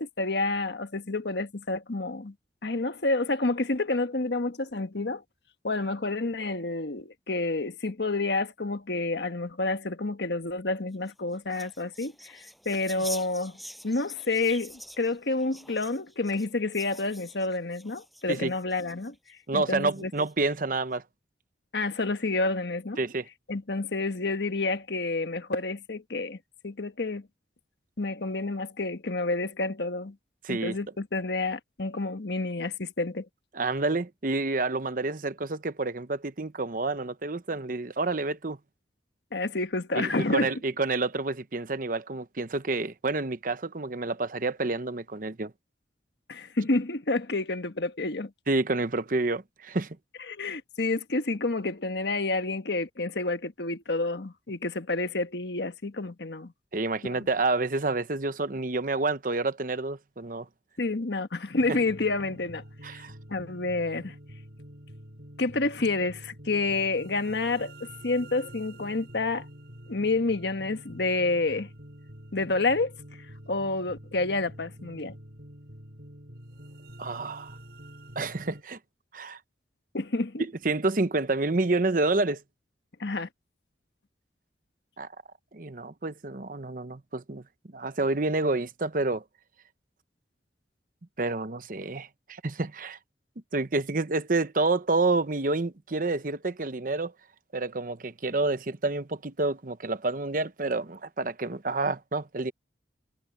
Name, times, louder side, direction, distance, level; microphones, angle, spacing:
voice 1, 0.0-2.3 2.6-5.2 5.6-13.6 13.8-19.1 19.5-20.1 21.7-23.0 23.5-26.4 26.6-27.3 28.0-30.2 30.5-33.3 39.3-40.5 46.3-48.3 50.3-56.5 57.1-57.3 60.8-62.6 62.9-63.0 63.3-64.2 65.4-69.5 69.9-71.7 72.3-75.1 79.9-80.4 83.0-83.3, left 3 dB, 70° left, 1.3 m, -29 dB
sound 1, 10.9-19.3 19.9-20.5, equal, ahead, 6.3 m, -46 dB
voice 2, 19.5-21.0 23.0-23.2 30.4-30.8 33.5-38.6 40.0-45.5 48.5-50.0 56.7-60.5 62.8-63.1 77.0-77.5 78.2-78.8 79.1-79.4 80.6-82.4 85.0-85.1 85.5-87.4 87.7-89.2 91.2-93.0 93.5-97.1 97.5-102.5, right 3 dB, 50° right, 0.9 m, -29 dB
sound 2, 61.5-78.6, right 1 dB, 70° right, 4.0 m, -47 dB
head